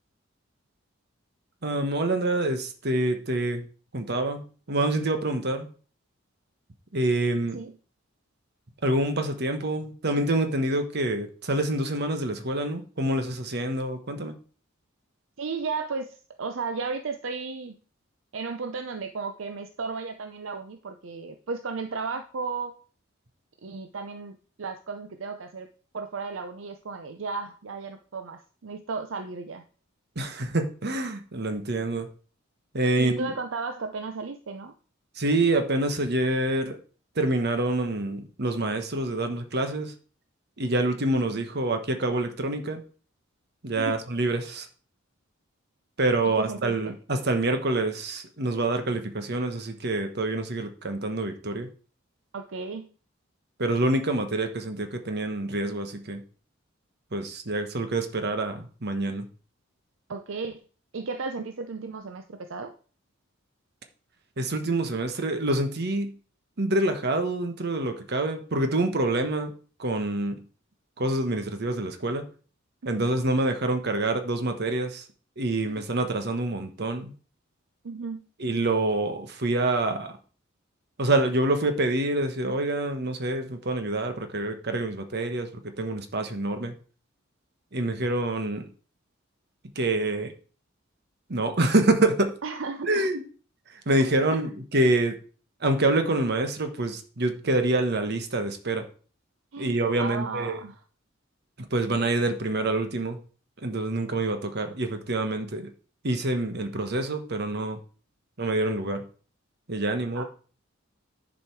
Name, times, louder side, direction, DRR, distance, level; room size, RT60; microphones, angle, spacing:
voice 1, 1.6-3.7 3.9-5.7 6.9-7.6 8.8-14.4 30.1-32.1 32.7-33.3 35.2-36.8 37.2-39.9 40.6-42.8 43.6-44.7 46.0-51.7 53.6-56.2 57.1-59.3 64.4-66.1 66.6-69.5 69.8-70.4 71.0-72.3 72.9-75.0 75.4-77.1 78.4-80.2 81.0-85.5 85.8-86.7 87.7-88.7 89.7-90.3 91.3-92.3 92.8-93.2 93.9-95.2 95.6-98.9 99.6-100.6 101.7-103.2 103.6-105.7 106.0-107.8 108.4-109.0 109.7-110.2, right 2 dB, 55° right, 7 dB, 1.3 m, -26 dB
voice 2, 15.4-17.7 18.3-22.7 23.6-25.7 25.9-29.6 33.0-34.7 43.8-44.0 46.4-46.9 52.3-52.8 60.1-60.6 60.9-62.7 72.9-73.1 75.6-75.7 77.8-78.2 92.4-93.1 94.2-94.3 99.5-100.8 110.2-110.3, right 4 dB, 70° right, 7 dB, 0.6 m, -34 dB
10.5 x 5.1 x 4.6 m, 0.40 s
head